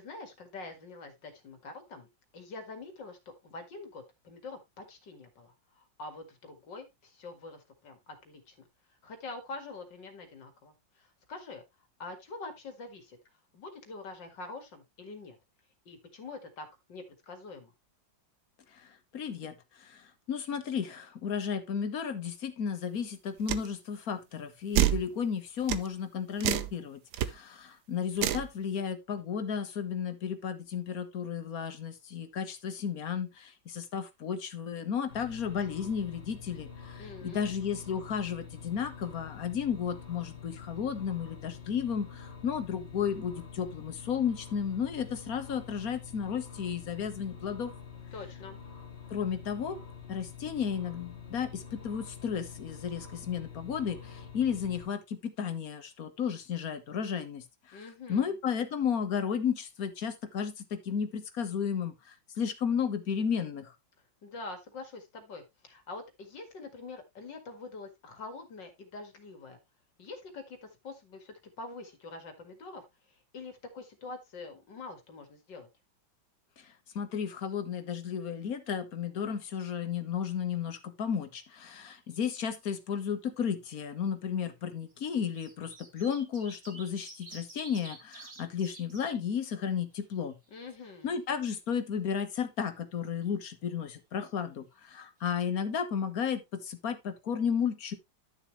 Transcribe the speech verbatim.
Знаешь, когда я занялась дачным огородом, я заметила, что в один год помидоров почти не было, а вот в другой все выросло прям отлично, хотя ухаживала примерно одинаково. Скажи, а от чего вообще зависит, будет ли урожай хорошим или нет? И почему это так непредсказуемо? Привет. Ну смотри, урожай помидоров действительно зависит от множества факторов, и далеко не все можно контролировать. На результат влияют погода, особенно перепады температуры и влажности, и качество семян, и состав почвы, ну а также болезни и вредители. И М, даже если ухаживать одинаково, один год может быть холодным или дождливым, но другой будет теплым и солнечным, ну и это сразу отражается на росте и завязывании плодов. точно. Кроме того, растения иногда испытывают стресс из-за резкой смены погоды или из-за нехватки питания, что тоже снижает урожайность. Ну Мгм. и поэтому огородничество часто кажется таким непредсказуемым, слишком много переменных. Да, соглашусь с тобой. А вот если, например, лето выдалось холодное и дождливое, есть ли какие-то способы все-таки повысить урожай помидоров, или в такой ситуации мало что можно сделать? Смотри, в холодное дождливое лето помидорам все же не, нужно немножко помочь. Здесь часто используют укрытие, ну, например, парники или просто пленку, чтобы защитить растения от лишней влаги и сохранить тепло. Угу, Ну и также стоит выбирать сорта, которые лучше переносят прохладу. А иногда помогает подсыпать под корни мульчу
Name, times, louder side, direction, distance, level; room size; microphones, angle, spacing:
voice 1, 0.0-2.1 2.3-8.7 9.0-11.6 12.0-13.2 13.5-15.4 15.9-17.7 37.0-37.5 48.1-48.6 57.7-58.4 64.2-69.6 70.0-75.7 90.5-91.2, left 3 dB, 70° left, 2.6 m, -45 dB
voice 2, 19.1-19.5 19.9-20.0 20.3-47.7 49.1-49.8 50.1-57.4 57.7-57.8 58.1-63.7 76.9-90.3 91.0-97.9, left 7 dB, 55° left, 1.6 m, -33 dB
sound 1, 23.5-23.7 24.8-25.0 25.7-25.9 26.4-26.7 27.1-27.3 28.2-28.5, right 12 dB, 65° right, 1.2 m, -27 dB
sound 2, 35.1-54.9, left 6 dB, 30° left, 2.2 m, -47 dB
Indigo Bunting, 81.7-82.4 82.7-82.8 83.9-84.0 84.9-89.1 89.6-89.7 90.0-91.0 94.9-95.0 95.2-95.3, right 3 dB, 50° right, 3.5 m, -50 dB
11.0 x 6.9 x 3.1 m
omnidirectional pair, 2.0 m